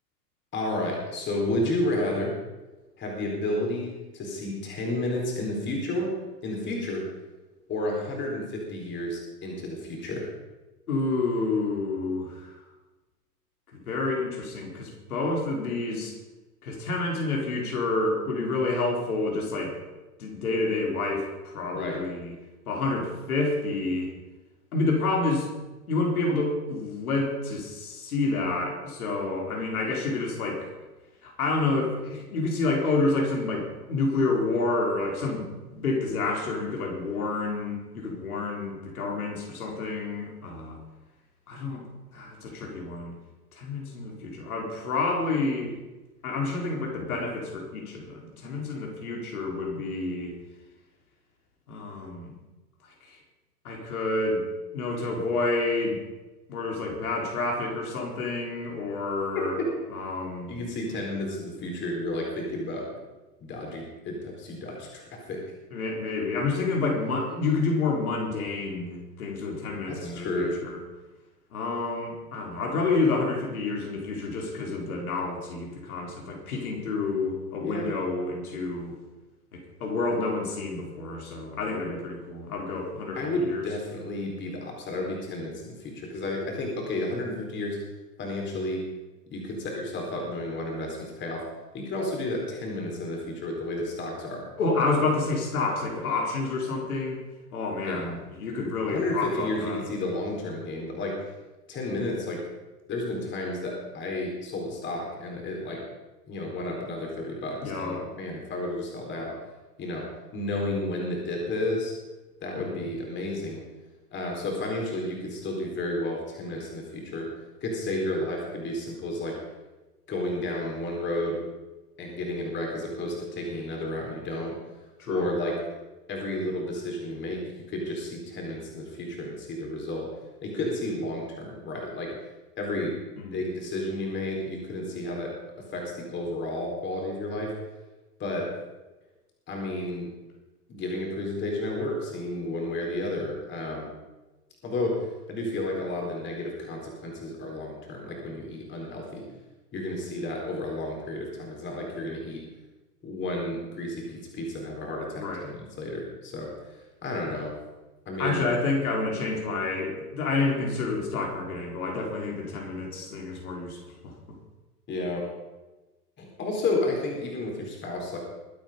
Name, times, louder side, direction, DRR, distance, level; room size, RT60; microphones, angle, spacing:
voice 1, 0.5-2.3 3.0-6.1 6.4-7.0 7.7-10.3 21.7-22.0 60.5-62.9 63.4-65.4 69.9-70.5 77.6-77.9 83.1-87.8 88.2-88.8 89.3-91.4 91.7-94.4 97.8-98.1 98.9-101.2 101.7-102.4 102.9-105.8 106.3-109.4 109.8-110.1 110.3-111.9 112.4-113.6 114.1-117.3 117.6-119.4 120.1-121.4 122.0-124.6 125.1-125.6 126.1-127.4 127.7-130.1 130.4-132.1 132.6-132.9 133.3-135.3 135.6-137.5 138.2-138.5 139.5-140.1 140.7-143.9 144.6-149.2 149.7-152.4 153.0-157.5 158.1-158.4 164.9-165.2 166.2-168.2, left 1 dB, 20° left, 0 dB, 4.3 m, -31 dB
voice 2, 10.9-12.5 13.7-16.2 16.6-19.7 20.2-22.3 22.7-24.1 24.7-25.5 25.9-30.7 31.2-40.8 41.5-41.8 42.1-43.1 43.5-45.8 46.2-50.3 51.7-52.3 53.0-53.2 53.6-54.5 54.7-56.0 56.5-59.6 59.9-60.5 60.9-61.0 65.7-70.8 71.5-79.0 79.5-83.6 94.6-97.2 97.5-99.9 107.6-108.1 112.6-112.9 125.0-125.3 133.2-133.4 155.2-155.5 158.2-163.8 164.0-164.1, left 3 dB, 60° left, 0 dB, 4.2 m, -29 dB
23.0 x 9.0 x 5.2 m, 1.1 s
figure-of-eight pair, 110°, 50 cm